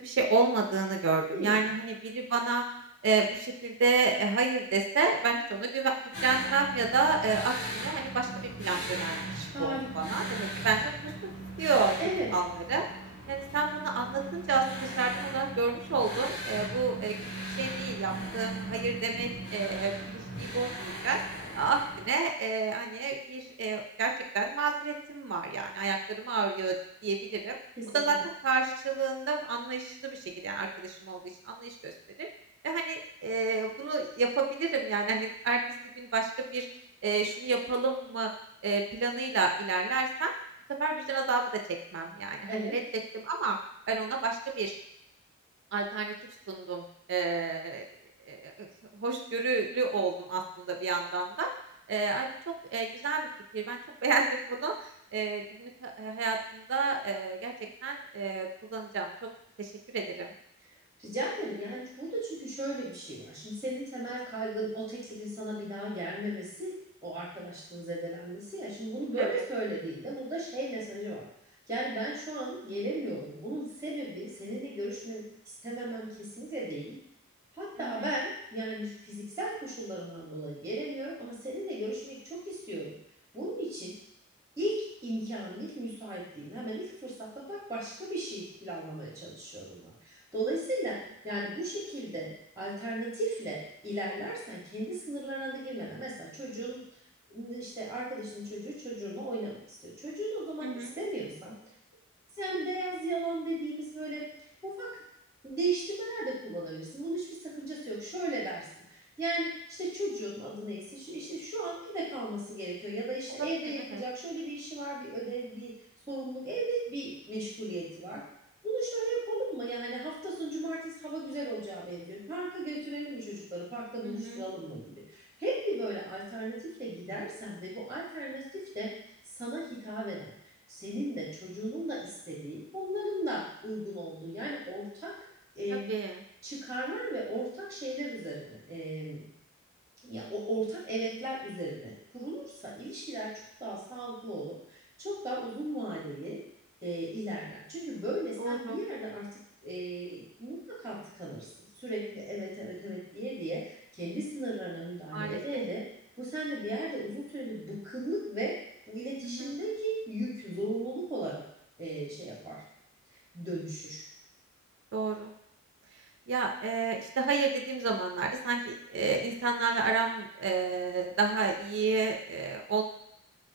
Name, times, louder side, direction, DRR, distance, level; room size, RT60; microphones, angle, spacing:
voice 1, 0.0-2.6 3.0-11.1 11.6-12.0 12.3-12.8 13.3-17.1 17.6-21.2 21.5-26.8 27.0-27.6 27.9-31.9 32.2-32.3 32.6-35.6 36.0-36.7 37.0-38.3 38.6-40.3 40.8-41.6 41.9-42.8 43.1-43.6 43.9-44.7 45.7-46.1 46.5-47.9 48.3-51.5 51.9-53.3 53.5-57.5 57.8-59.3 59.6-60.3 69.2-69.4 77.8-78.1 100.6-100.9 113.4-114.0 124.0-124.5 135.9-136.2 148.4-148.8 155.1-155.6 159.2-159.5 164.9-165.3 166.3-172.8, right 4 dB, 60° right, 3 dB, 0.4 m, -30 dB
voice 2, 1.3-1.6 9.5-9.9 12.0-12.3 27.8-28.3 42.5-42.8 61.0-66.8 67.0-71.3 71.7-75.2 75.6-77.0 77.6-83.0 83.3-83.9 84.6-91.0 91.2-96.8 97.3-101.6 102.4-104.3 104.6-104.9 105.4-109.5 109.8-115.7 116.1-118.2 118.6-128.9 129.4-130.3 130.7-135.1 135.5-135.9 136.4-139.3 140.0-143.3 143.6-146.4 146.8-149.3 149.6-151.5 151.8-155.8 156.2-158.5 158.9-161.4 161.8-162.6 163.3-164.0, right 1 dB, 15° right, -5 dB, 1.1 m, -36 dB
sound 1, 6.1-22.1, right 1 dB, 35° left, 1.4 m, -39 dB
5.9 x 2.0 x 2.6 m, 0.78 s
head